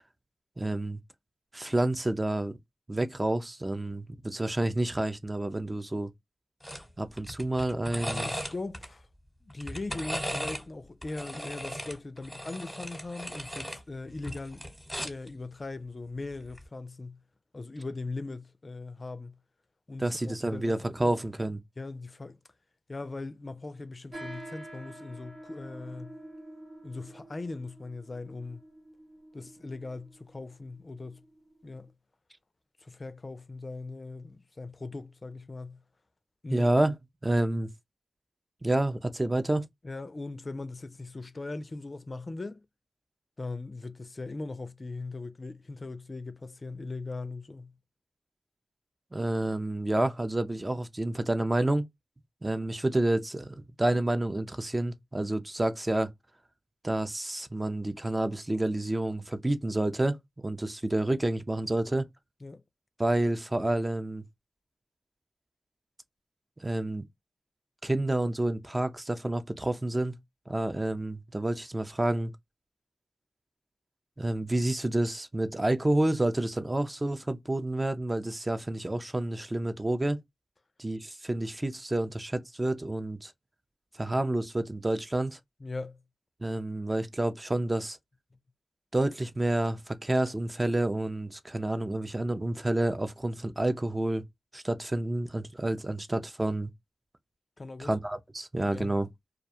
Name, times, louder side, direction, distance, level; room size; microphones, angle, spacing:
voice 1, 0.6-1.0 1.5-2.6 2.9-6.1 7.0-8.3 20.0-21.6 36.5-37.0 37.2-37.7 38.6-39.7 49.1-51.8 52.4-56.1 56.8-62.1 63.0-64.2 66.6-67.0 67.8-70.2 70.5-72.3 74.2-80.2 80.8-83.3 84.0-85.4 86.4-88.0 88.9-94.2 94.5-96.7 97.8-99.1, right 1 dB, 25° right, 0.4 m, -29 dB
sound 1, 6.6-6.8 7.2-8.9 9.5-10.6 11.0-13.8 14.1-15.3 16.4-16.6, equal, 5° right, 1.0 m, -37 dB
voice 2, 8.2-9.1 9.4-14.6 15.0-17.2 17.5-19.4 19.9-20.7 21.0-21.1 21.8-22.4 22.9-26.2 26.8-28.6 29.3-31.2 31.6-31.9 32.8-35.8 36.4-36.7 39.8-42.6 43.4-47.7 62.4-62.6 85.6-86.0 97.6-97.9 98.7-98.9, left 3 dB, 45° left, 0.4 m, -39 dB
sound 2, 24.1-31.9, right 1 dB, 65° right, 0.8 m, -47 dB
2.4 x 2.2 x 2.6 m
cardioid pair, 40°, 0 cm